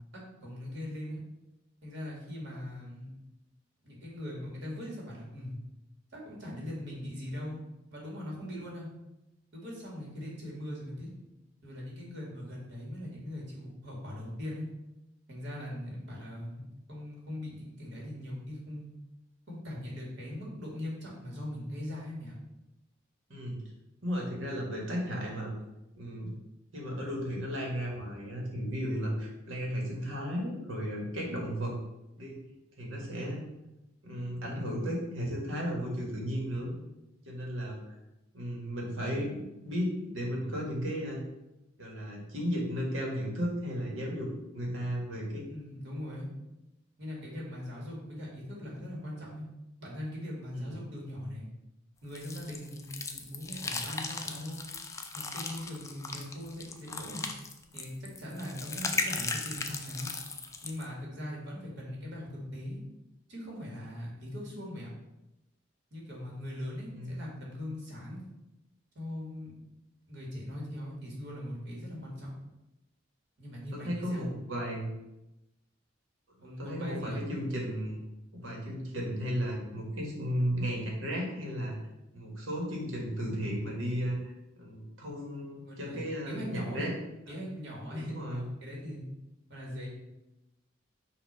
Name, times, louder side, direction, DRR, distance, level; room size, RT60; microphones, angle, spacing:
voice 1, 0.4-1.2 1.8-3.1 3.8-5.6 6.1-7.6 7.9-8.9 9.5-11.1 11.6-14.7 15.3-18.9 19.5-22.4 45.5-46.3 47.0-49.4 49.8-51.5 52.0-54.6 55.1-57.2 57.7-60.1 60.6-62.8 63.3-64.9 65.9-68.2 68.9-69.5 70.1-72.3 73.4-74.3 76.4-77.2 85.6-86.9 87.3-89.0 89.5-89.9, left 1 dB, 60° right, -3 dB, 2.1 m, -40 dB
voice 2, 23.3-23.6 24.0-25.5 26.0-26.4 26.7-31.8 32.2-32.4 32.8-33.4 34.0-36.7 37.3-38.0 38.3-41.2 41.8-45.4 50.5-50.8 67.0-67.2 73.7-74.9 76.4-78.0 78.3-81.8 82.1-86.9 87.9-88.5, equal, 80° right, -2 dB, 1.7 m, -34 dB
sound 1, 52.2-60.9, left 3 dB, 15° left, 0.4 m, -37 dB
6.0 x 2.8 x 5.5 m, 0.94 s
head